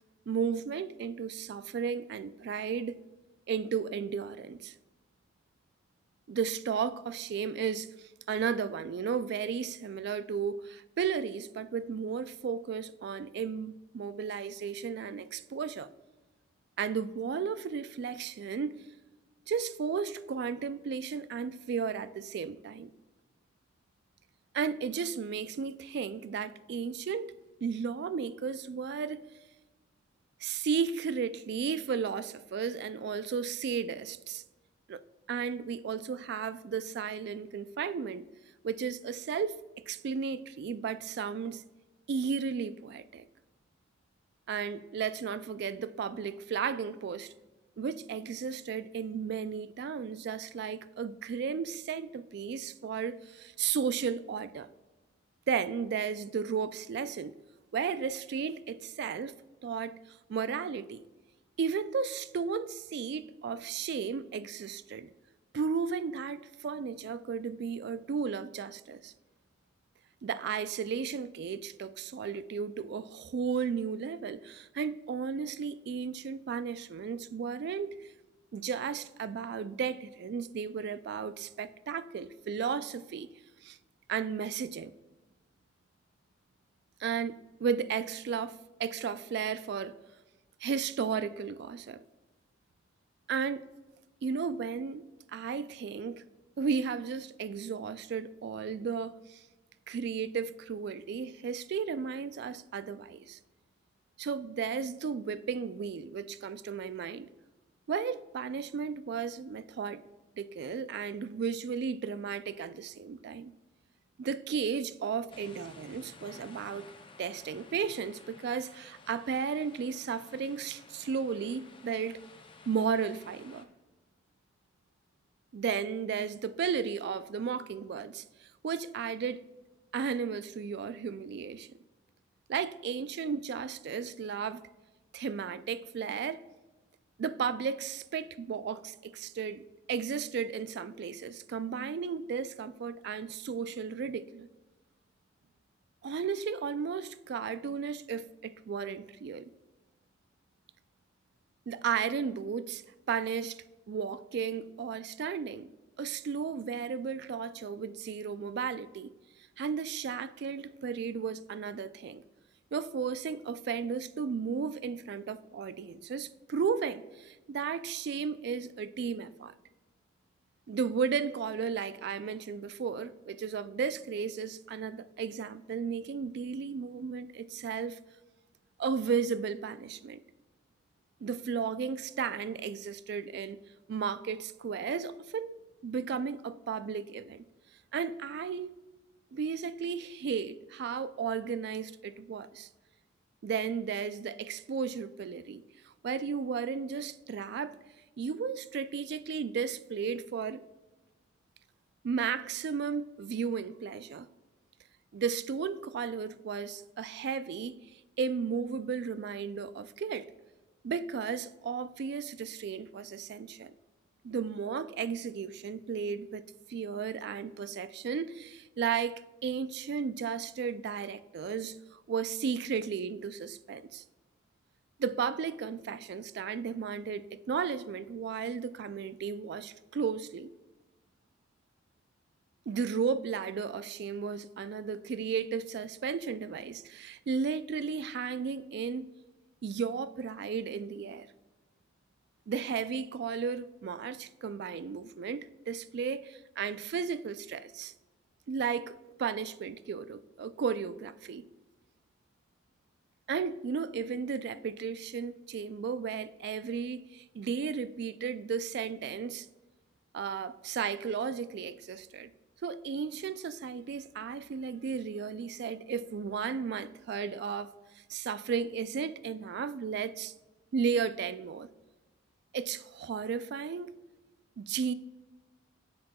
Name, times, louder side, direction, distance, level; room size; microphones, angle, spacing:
voice 1, 0.3-3.0 3.5-4.7 6.3-15.9 16.8-18.8 19.5-22.9 24.5-27.3 27.6-29.2 30.4-34.4 34.9-35.0 35.3-38.2 38.6-39.6 39.9-41.6 42.1-43.2 44.5-47.3 47.8-54.7 55.5-57.3 57.7-59.3 59.6-60.0 60.3-61.0 61.6-65.1 65.5-69.1 70.2-78.0 78.5-83.3 83.6-83.8 84.1-84.9 87.0-90.0 90.6-92.0 93.3-93.7 94.2-95.0 95.3-96.2 96.6-99.4 99.9-103.4 104.2-107.3 107.9-110.0 110.4-113.5 114.2-116.9 117.2-122.2 122.7-123.7 125.5-129.4 129.9-131.7 132.5-134.6 135.1-136.4 137.2-144.5 146.0-149.5 151.7-152.8 153.1-155.7 156.0-159.1 159.6-162.2 162.7-169.5 170.7-178.0 178.8-180.2 181.2-183.6 183.9-185.6 185.8-187.4 187.9-188.7 189.3-192.7 193.4-197.8 198.2-200.6 202.0-204.3 205.1-207.8 208.2-210.3 210.8-213.7 214.2-224.0 225.0-230.5 232.7-239.1 239.6-241.3 242.5-247.9 248.5-251.4 253.3-259.5 260.1-262.3 262.6-267.7 268.1-270.3 270.7-271.7 272.5-274.0 274.6-274.9, right 6 dB, 60° right, 0.3 m, -34 dB
sound 1, 115.3-123.7, left 3 dB, 25° left, 0.5 m, -54 dB
7.9 x 6.6 x 2.3 m
head